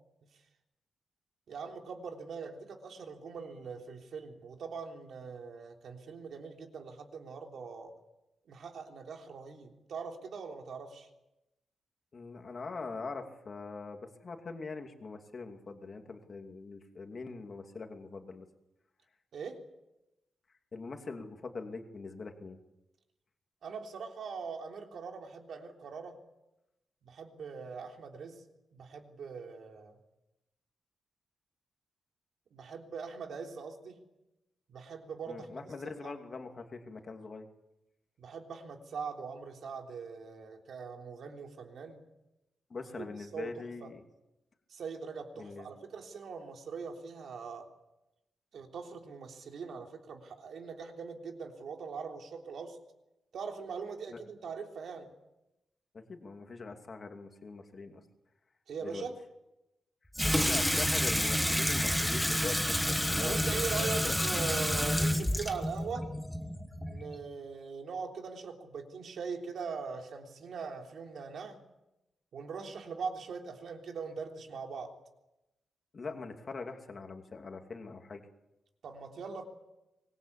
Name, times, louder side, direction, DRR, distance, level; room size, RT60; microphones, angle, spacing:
voice 1, 1.5-8.0 8.5-11.1 19.3-19.7 23.6-26.2 27.0-28.4 28.7-30.0 32.5-34.0 34.7-35.6 36.0-36.1 38.2-42.0 43.0-43.9 44.7-47.7 48.5-52.8 53.3-55.1 58.7-59.2 63.2-66.1 66.9-71.6 72.3-75.0 78.8-79.5, right 5 dB, 60° right, 3 dB, 3.4 m, -41 dB
voice 2, 12.1-18.4 20.7-22.6 35.3-37.5 42.7-44.0 45.4-45.7 54.1-54.2 55.9-58.0 58.8-59.0 60.2-64.2 75.9-78.2, left 4 dB, 30° left, 4 dB, 2.7 m, -42 dB
Water tap faucet / Sink (filling or washing), 60.1-67.2, equal, ahead, 1.5 m, -29 dB
25.0 x 21.5 x 8.5 m, 0.95 s
wide cardioid pair, 180°, 0 cm